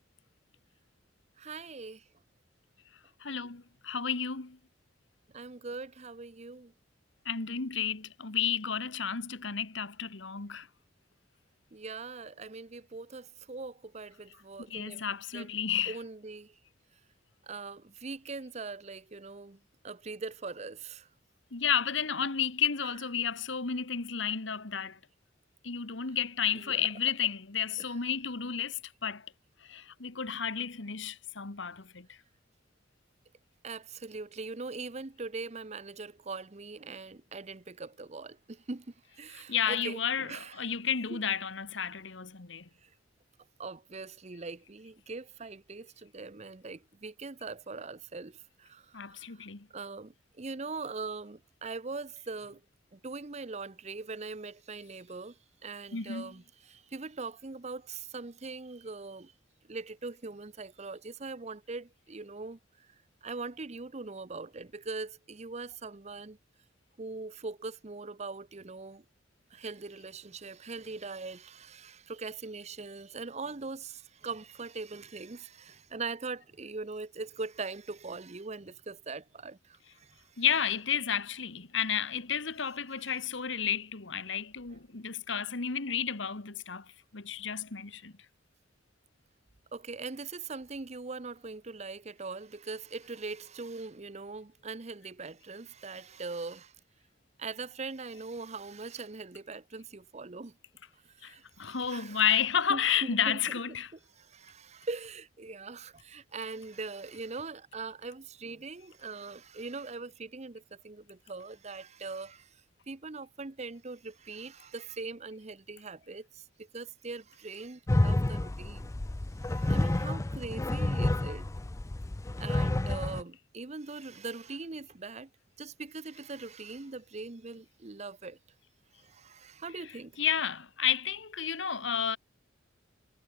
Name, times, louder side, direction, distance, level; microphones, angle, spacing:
voice 1, 1.4-2.0 5.3-6.7 11.7-15.0 15.3-15.5 15.9-16.5 17.4-21.1 26.5-26.9 27.8-27.9 33.6-40.6 41.1-41.2 42.8-42.9 43.6-52.6 52.9-59.3 59.7-62.9 63.2-66.4 67.0-69.0 69.5-80.4 83.0-83.1 89.7-96.7 97.4-100.6 101.0-102.2 102.7-103.4 104.2-112.6 112.9-118.9 119.5-121.5 122.4-125.3 125.6-128.4 129.0-130.2, right 3 dB, 35° right, 0.8 m, -41 dB
voice 2, 3.2-4.6 7.2-10.7 14.7-16.0 21.5-25.0 25.6-29.2 29.6-32.1 39.3-42.7 48.9-49.7 55.9-56.3 80.4-86.8 87.1-88.1 101.2-103.9 129.7-132.2, left 8 dB, 75° left, 1.5 m, -32 dB
sound 1, 117.9-123.2, left 1 dB, 15° left, 0.4 m, -29 dB
head